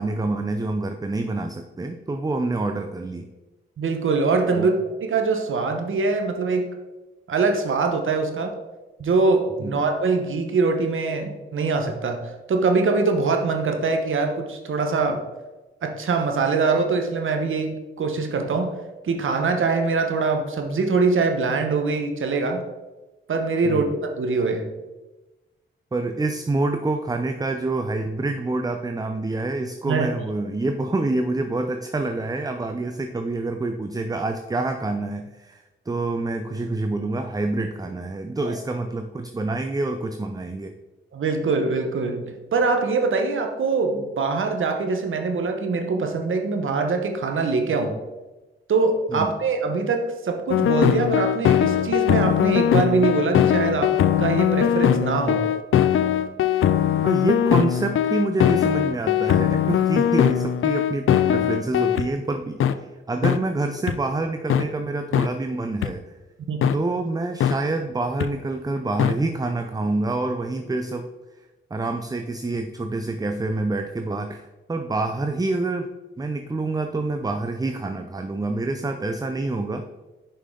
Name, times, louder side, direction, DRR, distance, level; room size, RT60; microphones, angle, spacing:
voice 1, 0.0-3.3 4.5-4.7 9.6-9.9 23.6-24.0 25.9-40.7 49.1-49.3 57.0-66.1 66.7-71.1 71.7-75.9 76.2-79.9, right 2 dB, 20° right, 6 dB, 0.5 m, -27 dB
voice 2, 3.8-4.7 5.0-6.7 7.3-8.5 9.0-12.2 12.5-15.2 15.8-18.7 19.0-22.6 23.3-23.8 24.2-24.7 29.9-30.1 38.4-38.5 41.1-47.9 48.7-53.9 54.2-55.4 66.5-66.7, right 4 dB, 70° right, 4 dB, 1.0 m, -23 dB
sound 1, 50.5-62.1 62.6-62.7 63.2-63.4 63.9-64.0 64.5-64.6 65.1-65.3 65.8-65.9 66.6-66.7 67.4-67.5 68.2-68.3 69.0-69.1, left 10 dB, 75° left, 0.4 m, -20 dB
6.5 x 5.5 x 3.8 m, 1.1 s
cardioid pair, 65°, 21 cm